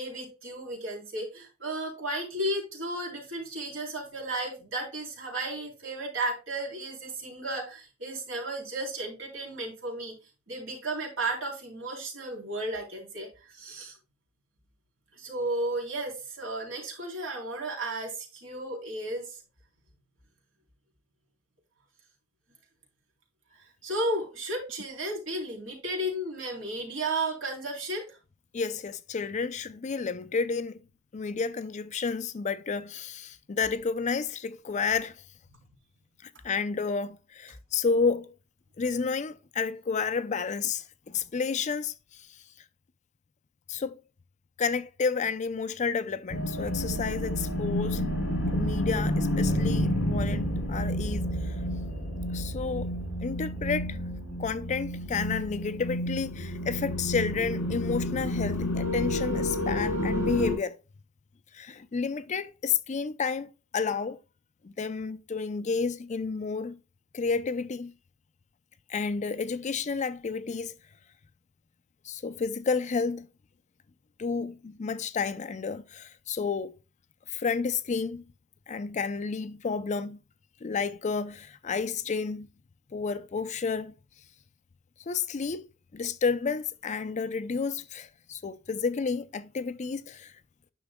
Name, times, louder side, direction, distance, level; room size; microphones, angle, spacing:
voice 1, 0.0-10.1 10.5-13.9 15.2-19.4 23.8-28.0, right 1 dB, 65° right, 3.5 m, -34 dB
voice 2, 28.5-30.8 31.1-35.2 36.2-38.3 38.8-41.9 43.7-44.0 44.6-48.0 48.5-51.5 52.3-52.9 53.2-54.0 54.4-60.8 61.5-64.2 64.6-66.8 67.1-67.9 68.9-70.7 72.1-73.3 74.2-76.7 77.3-78.2 78.7-80.2 80.6-82.5 82.9-83.9 85.1-85.6 85.9-90.3, left 5 dB, 35° left, 0.4 m, -31 dB
sound 1, 46.3-60.6, left 1 dB, 65° left, 3.4 m, -30 dB
9.9 x 6.0 x 2.2 m
head